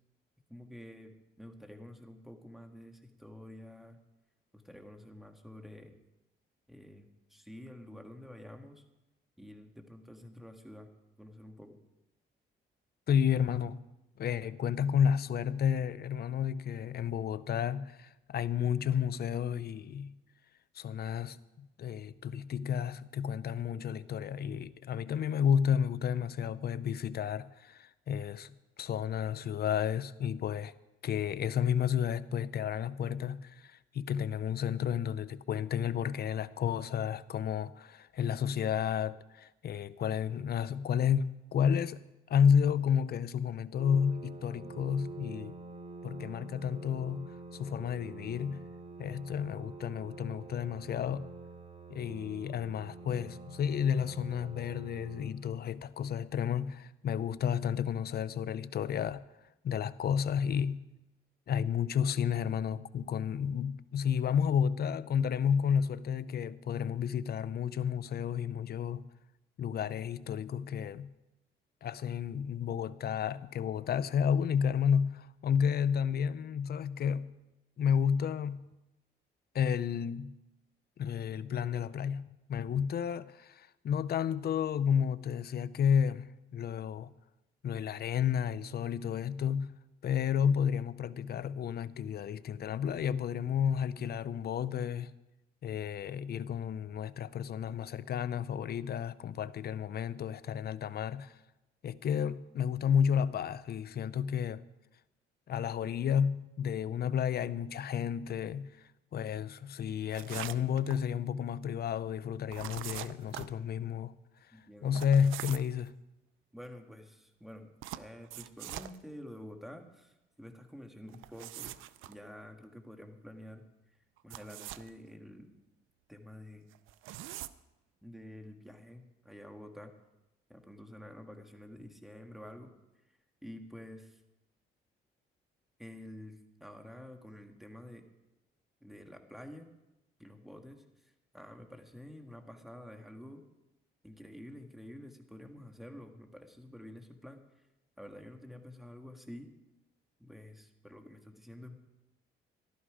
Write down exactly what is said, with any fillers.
Es como que me gustaría conocer un poco más de esa historia, me gustaría conocer más sobre, eh, sí, el lugar donde vayamos, ir de pronto al centro de la ciudad, conocer un poco. Sí, hermano, eh, cuentas con la suerte, hermano, de que en Bogotá hay muchos museos y zonas eh, turísticas que cuentan mucho la historia. Y a mí también me gusta, me gusta demasiado pues visitar eh, s- zonas, ciudades y pues que esas mismas ciudades pues te abran las puertas y que tengan un centro en donde te cuenten el porqué de las cosas, cómo es la sociedad, eh, cuáles, las- cuáles, cuáles han sido como que sus momentos históricos y por qué marca tanto su forma de vivir. Este, me gusta, me gusta, me gusta demasiado. Y además, pues, sí, de las zonas verdes y todas estas cosas extremas, me gusta bastante conocer sobre la historia de las cosas. Y hay muchos cines, hermanos. Con, con- si vamos a Bogotá, contaremos con la suerte de que podremos visitar muchos museos y muchos lugares históricos que hacen Bogotá, que Bogotá sea única, hermano. Aunque también, ¿sabes qué? Me gusta el, el plan de la playa. Me gusta no tanto como te decía que lo, lo de la arena, el sol y todo esto, pero podríamos practicar una actividad distinta en la playa. Podríamos alquilar un bote, eh, ir con nuestras personas más cercanas, favoritas, compartir el momento, estar en alta mar. Es que me gusta mucho La Paz y siento que a las orillas de una playa hay mucha gente, pues si alquilamos un bote sería un poco más privado, disfrutaríamos de nosotros mismos. No Entiendo. sé, ¿qué me dices? Bueno, pues, bueno, eh, principalmente lo de Bogotá, si me estás convenciendo un poco, ya creo que podríamos planear más adelante el tema de, del viaje allá a Bogotá. Ya pronto serán las vacaciones de diciembre o algo. Y pues, el, ahora con el tema de, de la playa y los botes, ah, me parece una pasada, es algo increíble, increíble, si podríamos hacerlo, me parece súper bien ese plan. La verdad yo no tenía pensado algo así, pues, pero lo que me estás diciendo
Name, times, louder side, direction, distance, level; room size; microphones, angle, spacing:
voice 1, 0.5-4.0 4.5-6.0 6.7-8.8 9.4-10.9 11.2-11.8 114.5-115.0 116.5-121.8 122.1-123.7 123.9-125.5 126.1-126.7 128.0-129.9 130.5-132.7 133.4-134.2 135.8-138.1 138.8-139.7 140.2-143.4 144.0-147.6 148.0-149.5 150.2-151.8, left 1 dB, ahead, 1.8 m, -49 dB
voice 2, 13.1-13.8 14.2-20.2 20.8-30.7 31.0-42.0 42.3-45.5 46.0-48.7 49.0-51.3 51.9-59.2 59.6-60.8 61.5-69.1 69.6-71.1 71.8-77.4 77.8-78.7 79.5-80.3 81.0-87.1 87.6-95.1 95.6-101.3 101.8-104.6 105.5-108.7 109.1-114.1 114.8-115.9, left 8 dB, 55° left, 0.6 m, -31 dB
sound 1, 43.8-55.3, right 4 dB, 30° right, 1.9 m, -47 dB
sound 2, 110.1-111.0 112.5-113.5 114.9-115.8 117.8-119.0 121.1-122.1 124.2-124.9 126.7-127.5, right 14 dB, 85° right, 0.5 m, -43 dB
14.5 x 12.0 x 5.0 m
cardioid pair, 90°, 20 cm